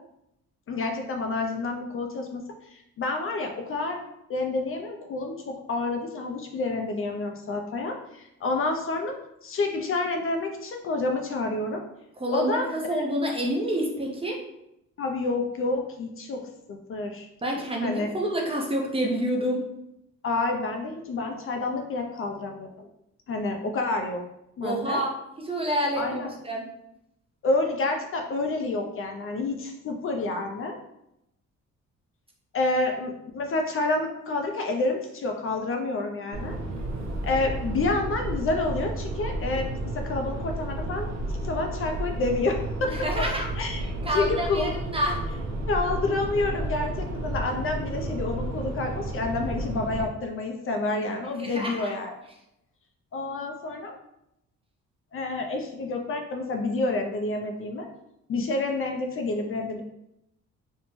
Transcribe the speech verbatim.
Gerçekten bana acilden bir kol çalışması. Ben var ya o kadar rendeleyemiyorum. Kolum çok ağrıdıysa havuç bile rendeleyemiyorum salataya. Ondan sonra sürekli bir şeyler rendelemek için kocamı çağırıyorum. Kolunda kas olduğuna emin miyiz peki? Abi yok yok hiç yok sıfır. Ben kendimde evet. Kolumda kas yok diye biliyordum. Ay ben de hiç ben çaydanlık bile kaldıramıyordum. Hani o kadar yok. Oha hiç öyle hayal etmemiştim. Öyle gerçekten öyleli yok yani. Hani hiç sıfır yani. Ee, mesela çaydanlık kaldırırken ellerim titriyor, kaldıramıyorum yani. Ee, bir yandan güzel oluyor çünkü e, mesela kalabalık ortamlarda falan kimse bana çay koy demiyor. Kaldıramıyorum da. Kaldıramıyorum gerçekten. Annem bir de şey diyor, onun kolu kalkmış ki annem her işi bana yaptırmayı sever yani. O bile diyor yani. Ondan sonra e, eşlik Gökberk de mesela biliyor rendeleyemediğimi. Bir şey rendeleyecekse gelip rendeleyip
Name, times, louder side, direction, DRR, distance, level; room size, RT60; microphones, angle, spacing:
voice 1, 0.7-4.0 4.3-9.1 9.4-11.8 12.3-12.7 15.0-17.3 17.8-18.1 20.2-22.9 23.3-24.2 24.6-25.0 26.0-26.3 27.4-30.8 32.5-36.6 37.2-39.7 39.9-43.3 43.6-43.8 44.1-44.7 45.7-52.1 53.1-54.0 55.1-57.9 58.3-59.8, left 3 dB, 45° left, 3 dB, 0.4 m, -29 dB
voice 2, 12.2-14.4 17.4-19.6 24.6-25.1 25.4-26.6 42.9-43.5 44.0-45.2 51.4-51.9, equal, 20° right, 0 dB, 0.6 m, -28 dB
sound 1, 36.3-50.0, right 1 dB, 60° right, 0.6 m, -32 dB
2.6 x 2.1 x 3.0 m, 0.83 s
cardioid pair, 90°, 30 cm